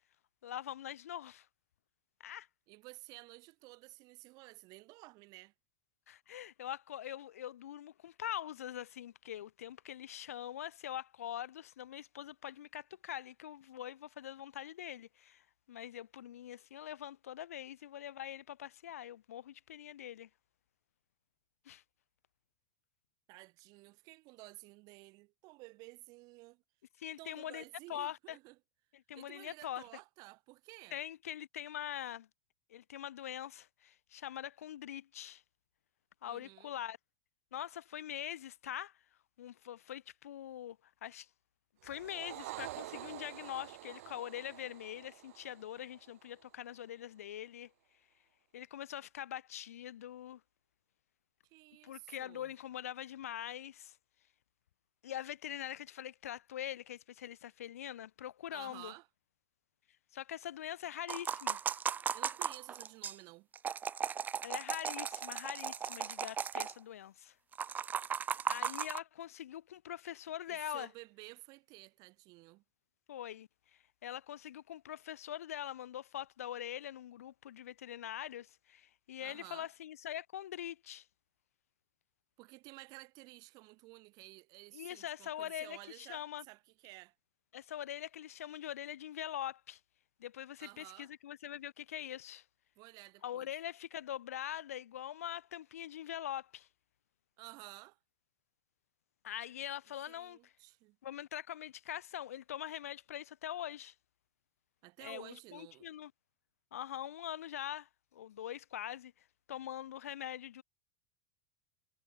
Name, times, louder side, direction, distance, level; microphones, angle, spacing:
voice 1, 0.4-1.5 2.2-2.5 6.1-20.3 21.7-21.8 27.0-27.6 27.9-28.4 28.9-29.8 30.9-32.3 32.7-35.4 36.2-37.0 37.5-38.9 39.4-41.3 41.8-47.7 48.5-50.4 51.8-54.0 55.0-58.9 60.1-61.6 64.4-67.3 68.5-70.9 73.1-73.5 74.0-81.1 84.7-86.4 87.5-89.8 90.2-92.4 93.2-96.7 99.2-100.5 101.0-103.9 105.0-106.1 106.7-109.1 109.5-110.6, left 11 dB, 85° left, 2.0 m, -43 dB
voice 2, 2.7-5.5 23.3-26.6 27.2-28.6 29.1-31.0 36.2-36.7 51.5-52.5 58.5-59.1 62.1-63.5 70.5-72.6 79.2-79.7 82.4-87.1 90.6-91.1 92.8-93.5 97.4-98.0 99.9-101.0 104.8-105.9, right 23 dB, 55° right, 4.0 m, -53 dB
sound 1, 41.8-46.4, right 17 dB, 75° right, 2.6 m, -48 dB
sound 2, 61.1-63.1 63.5-66.7 67.5-69.0, right 7 dB, 25° right, 0.4 m, -36 dB
hypercardioid pair, 100°, 8 cm